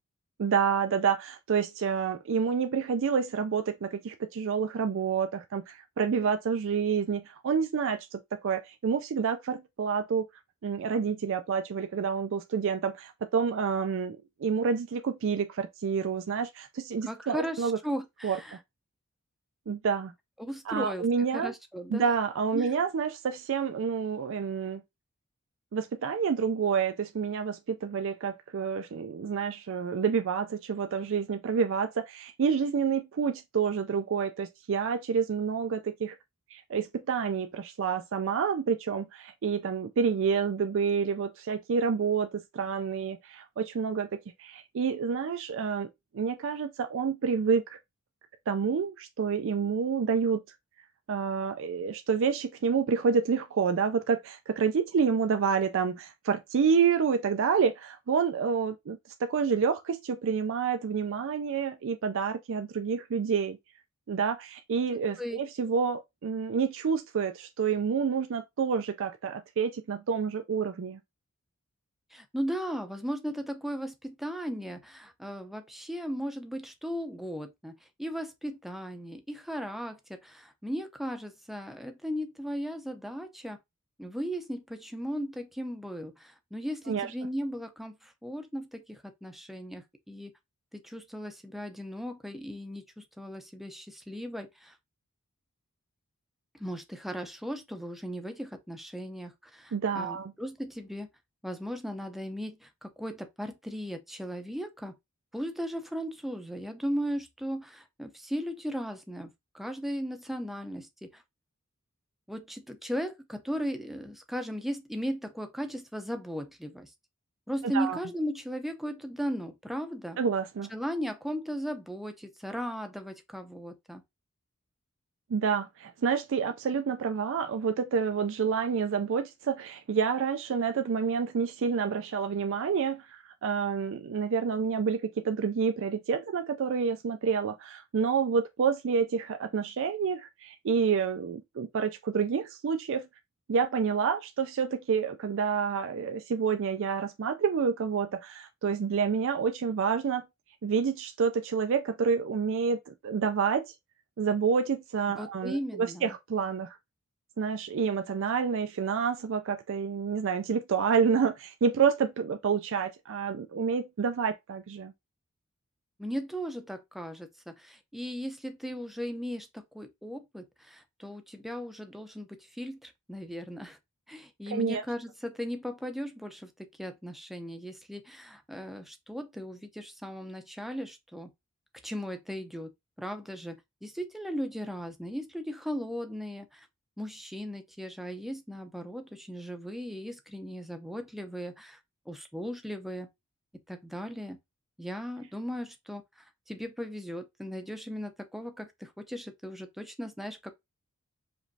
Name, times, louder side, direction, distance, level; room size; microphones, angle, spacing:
voice 1, 0.4-10.3 10.6-17.8 18.2-18.4 19.7-20.1 20.7-21.5 21.9-24.8 25.7-36.1 36.5-44.1 44.4-45.9 46.1-47.8 48.5-50.4 51.1-63.6 64.1-71.0 86.9-87.1 99.7-100.3 117.6-118.0 120.2-120.7 125.3-143.1 143.5-150.3 150.6-153.7 154.2-156.8 157.4-164.9 174.5-174.8, right 6 dB, 60° right, 0.4 m, -28 dB
voice 2, 17.0-18.6 20.4-21.1 21.3-22.1 22.5-22.8 65.2-65.4 72.1-77.7 78.0-83.6 84.0-90.3 90.7-94.7 96.6-101.1 101.4-104.9 105.3-111.2 112.3-116.9 117.5-120.2 120.7-124.0 155.2-156.1 166.0-173.8 174.1-176.5 176.8-181.3 181.8-182.7 183.0-186.7 187.0-191.8 192.1-193.1 193.7-194.4 194.8-200.5, equal, ahead, 0.6 m, -37 dB
5.1 x 3.1 x 2.7 m
head